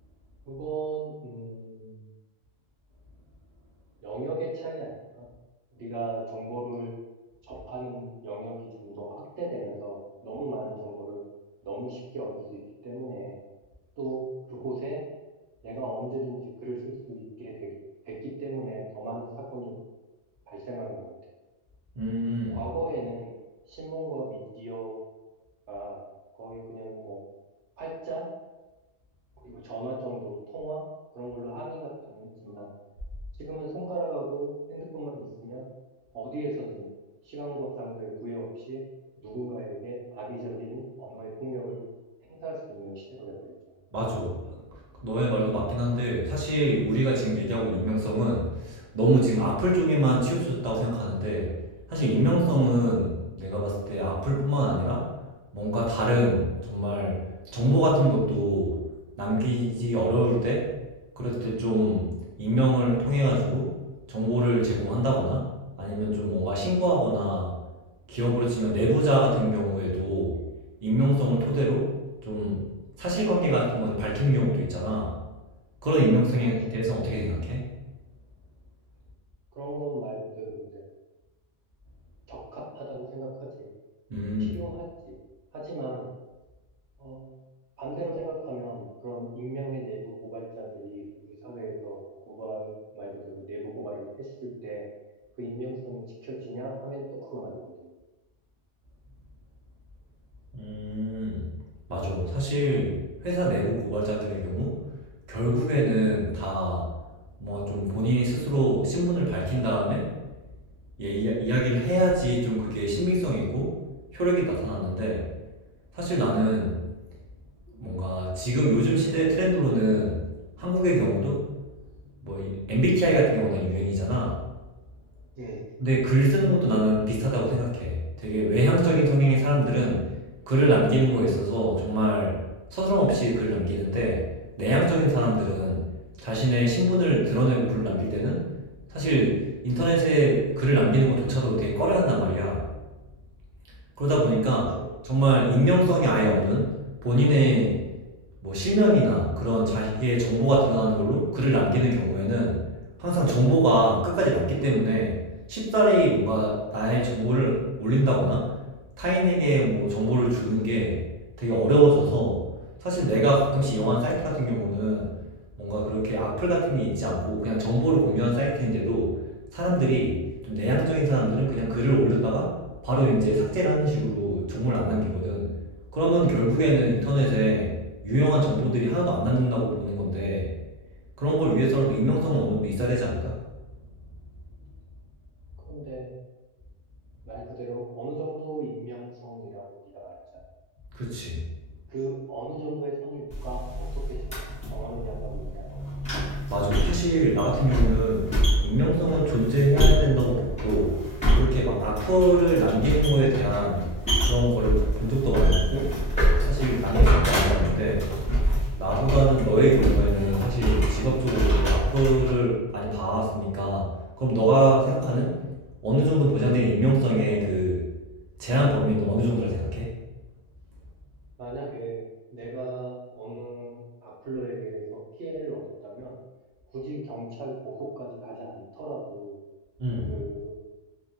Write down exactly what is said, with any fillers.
그건 음, 영역의 차이 아닐까? 우리가 정보를 접하는 영역이 좀 더 확대되면서 너무 많은 정보를 너무 쉽게 얻을 수 있기 때문에 또 그곳에 내가 언제든지 글을 쓸 수 있게 되, 됐기 때문에 더 많은 사건이 발생하는 것 같아. 음, 과거에는 신문과 미디어가 거의 그냥 뭐 팔자, 그리고 전화 정도, 통화, 그런 걸로 항의가 가능했지만 지금은 손가락하고 핸드폰만 있으면 어디에서든 시간과 장소의 구애 없이 누군가에게 악의적인 언어의 폭력을 행사할 수 있는 시대가 돼버렸잖아. 맞아. 너의 말도 맞긴 한데 사실 우리가 지금 얘기하고 있는 익명성은 너무 지금 악플 쪽에만 치우쳐졌다고 생각하는데 사실 익명성은 내가 봤을 때 악플뿐만 아니라 뭔가 다른 정말 정보 같은 것도 남기기 어려울 때 그럴 때 좀 익명을 통해 가지고 정보를 제공한다거나 아니면 좀 뭔가 신고하거나 기업으로 치면 내부자 같은 경우에도 익명성을 토대로 좀 사실관계 같은 것을 밝히는 경우도 있잖아. 그런 익명성에 대해서 어떻게 생각해? 그런 건 말 그대로 이제 적합하다고 생각하지. 음, 필요하지. 하지만 어, 반대로 생각하면 그런 익명의 내부 고발자들이 우리 사회에서 고발, 말 그대로 내부 고발을 했을 때 그 익명성이 지켜지냐 하면 또 그건 아니거든. 음, 맞아. 사실 회사 내부 고발자들의 경우 결국에는 다 뭐 좀 본인이 스스로 신분을 밝힌 다음에 예, 이야- 이야기를 해야지 좀 그게 신빙성 있고 효력이 나타나는데 사실 나는 뭔가 지금 요즘 시대 트렌드로는 한국의 경우도 뭐 엠비티아이 같은 경우는 유행이잖아. 음, 근데 글 쓰는 것도 나는 비슷하다고 생각해. 되게 외향적인 성향의 사람들은 글을 남기는 거에 있어서 정말 서스럼 없이 글을 남기는데 내향적인 사람들은 자신의 신분을 드러내고 글을 남길 때는 사실 인터넷에 글을 남기는 것조차도 되게 꺼려한단 말이야. 그러다 보니까 맞아. 정말 익명성이 아예 없는 본인의 뭐 실명이나 그런 자기의 정보가 드러나는 걸로 글을 남기는 경우에는 항상 정보가 끝까지 남기 때문에 쉽사리 뭔가 나의 정보를 올린다거나 타인에게 뭐 정보를 주는 게 되게 어려워져서 사실 내가 가끔씩 이용한 사이트 같은 경우는 뭔가 그렇게 악플 같은 게 있지 않고 그냥 정보를 공유한 사이트인데도 사람들이 좀 내향적인 사람들은 그냥 글을 올렸다가 바로 이제 삭제를 하는 식으로 정보를 안 남기거든. 그러면 결국에는 인터넷에 유용한 정보들이 하나도 안 남는다고 보는 건데 그런 걸 위해서는 익명성은 어느 정도 있어야 되지 않을까? 그런데 말 그대로 어느 정도 익명성이라고 네가 말했잖아. 그렇지. 그 어느 정도의 선을 누가 어떻게 정- 정하느냐가 문제야. 맞아. 사실 나 같은 경우는 익명성은 존재해야 된다고 보고 그렇게 막 악플을 남기는 거에 대한 그런 거를 본 적도 많았고 사실 남의 적도 않았는데 나보다는 너의 경우에는 사실 직업적으로 악플을 많이 봐왔으니까 그럼 너가 생각하는 어느 정도 보장된 익명성의 그 제한 범위는 어느 정도를 생각해? 만약에 내가 어느 악플러에 대해서 피해를 얻었다면 굳이 경찰 고소까지 가지 않더라도 음, 그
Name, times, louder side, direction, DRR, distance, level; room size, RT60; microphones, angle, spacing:
voice 1, 0.5-2.0 4.0-5.3 5.7-6.9 7.4-11.2 11.6-13.4 14.0-14.2 14.5-15.0 15.6-17.7 18.0-19.7 20.5-21.3 22.5-23.3 23.7-25.0 25.7-26.0 26.3-27.2 27.8-28.3 29.4-30.8 31.1-32.7 33.4-35.6 36.1-36.9 37.2-38.8 39.2-41.8 42.3-43.5 76.4-76.8 79.5-80.9 82.3-83.7 84.4-85.1 85.5-86.1 87.0-87.4 87.8-94.8 95.4-97.9 125.4-125.6 144.4-144.9 185.7-186.1 187.2-190.4 191.9-196.0 221.4-222.0 222.3-226.1 226.7-229.4 230.1-230.6, right 2 dB, 65° right, -3 dB, 0.9 m, -36 dB
voice 2, 22.0-22.6 43.9-44.3 45.0-51.5 51.9-55.1 55.5-57.2 57.5-58.8 59.2-60.7 61.2-62.1 62.4-63.8 64.1-67.5 68.1-70.4 70.8-72.0 72.2-72.6 73.0-75.1 75.8-77.7 84.1-84.5 100.5-101.5 101.9-103.0 103.2-104.8 105.3-106.9 107.4-110.1 111.0-113.8 114.1-115.3 115.9-116.8 117.8-120.2 120.6-121.5 122.2-124.4 125.8-130.1 130.5-132.4 132.7-134.3 134.6-135.9 136.2-138.5 138.9-142.7 144.0-144.7 145.0-147.8 148.4-152.6 153.0-155.2 155.5-158.6 159.0-161.0 161.4-162.4 162.8-165.1 165.6-169.2 169.5-170.2 170.4-172.6 172.8-175.5 175.9-177.7 178.0-180.5 181.2-183.4 190.9-191.4 196.5-201.0 201.3-203.8 204.2-206.0 206.4-208.1 208.8-213.9 214.2-215.4 215.8-217.8 218.4-219.9 229.8-230.1, right 1 dB, 50° right, -4 dB, 0.5 m, -24 dB
sound 1, 193.3-212.4, equal, 10° left, 0.5 m, -25 dB
2.6 x 2.0 x 2.6 m, 1.1 s
omnidirectional pair, 1.3 m